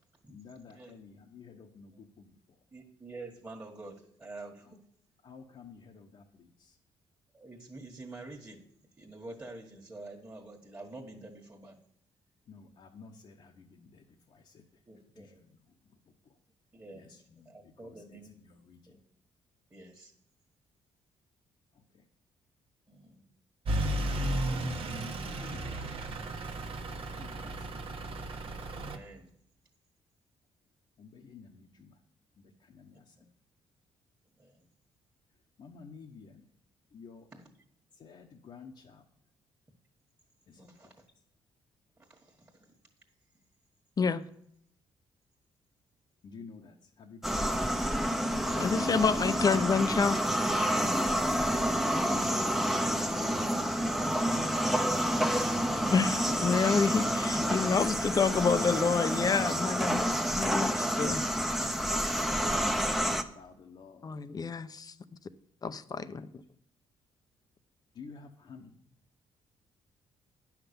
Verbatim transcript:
Dada Eli, have you heard of Nogupo before? Yes, man of God, I have. How come you heard of that place? It's it's in my region, in the Volta region, so I know about it. I've not been there before, but no, I've not said have you been there before. I said that. Okay. Yes, you know, because it's in your region. Yes. Okay. Um. Mama Nivian, your third grandchild is a prophet. Yeah. Do you know that? Have you? What did you say about my third grandchild? Well, he loves to talk about the Lord. Yeah. About the Lord. Oh yes. Of fight. Do you have honey?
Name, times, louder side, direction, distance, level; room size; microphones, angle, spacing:
voice 1, 0.3-2.6 4.6-4.7 5.2-6.8 12.5-14.7 15.2-15.6 15.8-16.0 16.2-16.3 16.9-18.0 18.3-19.0 21.7-22.0 24.5-27.8 31.0-32.0 32.4-33.1 35.6-36.4 36.9-37.3 37.9-39.0 40.5-40.9 46.2-47.8 53.1-54.1 62.3-64.1 65.9-66.3 67.9-68.7, left 5 dB, 55° left, 1.1 m, -52 dB
voice 2, 2.7-4.8 7.3-8.6 9.0-11.8 14.8-15.4 16.7-17.0 17.4-18.3 18.9-19.0 19.7-20.1 22.9-23.2 28.6-29.3 33.2-33.3 34.4-34.6 37.3-37.4 40.5-41.0 42.0-42.7, right 2 dB, 20° right, 1.7 m, -48 dB
Truck / Idling, 23.7-29.0, right 1 dB, 60° right, 1.3 m, -34 dB
sound 1, 47.2-63.2, equal, 5° right, 0.8 m, -29 dB
voice 3, 48.6-50.2 55.9-61.2 64.0-64.9 65.6-66.4, left 5 dB, 35° left, 0.7 m, -28 dB
9.7 x 5.9 x 6.9 m
cardioid pair, 75°, 11 cm